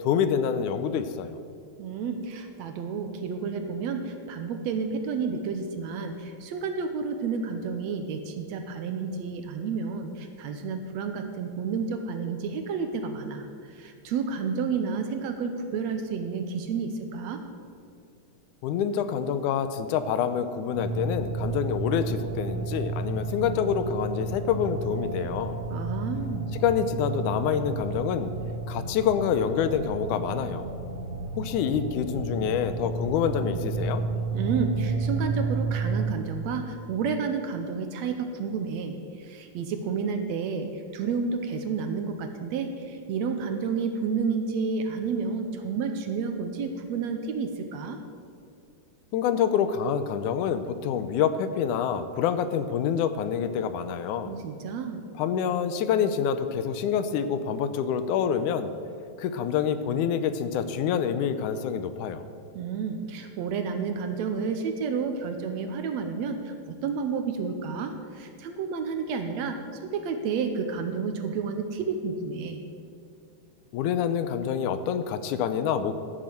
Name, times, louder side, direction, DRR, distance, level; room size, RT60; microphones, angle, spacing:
voice 1, 0.0-1.4 18.6-25.6 26.6-28.3 28.7-30.7 31.4-34.0 49.1-54.3 55.2-58.7 59.2-62.2 73.7-76.0, left 8 dB, 85° left, 11 dB, 2.1 m, -27 dB
voice 2, 1.8-17.4 25.7-26.5 34.3-48.0 54.2-55.0 62.6-72.6, right 5 dB, 70° right, 6 dB, 1.8 m, -31 dB
sound 1, 20.7-36.1, right 3 dB, 55° right, 2.5 m, -31 dB
13.5 x 6.8 x 7.7 m, 2.3 s
omnidirectional pair, 3.5 m